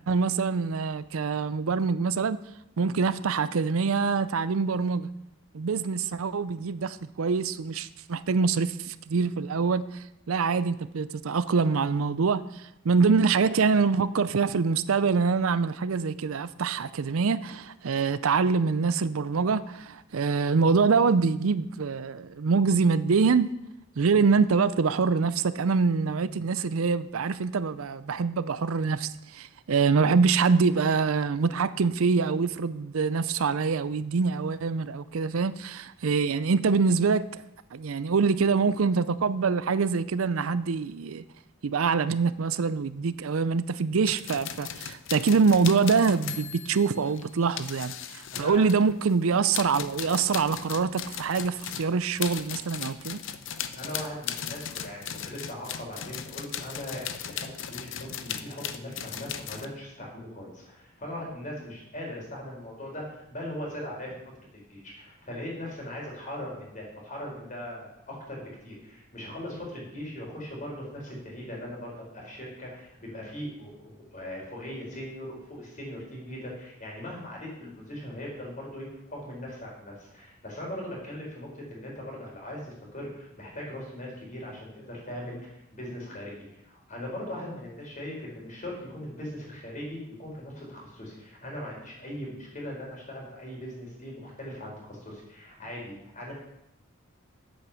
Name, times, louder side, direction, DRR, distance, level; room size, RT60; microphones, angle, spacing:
voice 1, 0.1-2.4 2.8-5.1 5.5-12.4 12.8-23.5 24.0-37.4 37.7-41.2 41.6-53.2, right 5 dB, 80° right, 15 dB, 0.5 m, -25 dB
sound 1, 44.1-49.2 49.5-59.7, left 9 dB, 65° left, 0.7 m, -37 dB
voice 2, 48.3-48.7 53.7-64.1 64.5-86.3 86.6-96.3, left 1 dB, 40° left, -2 dB, 4.3 m, -39 dB
8.8 x 8.3 x 7.0 m, 0.86 s
head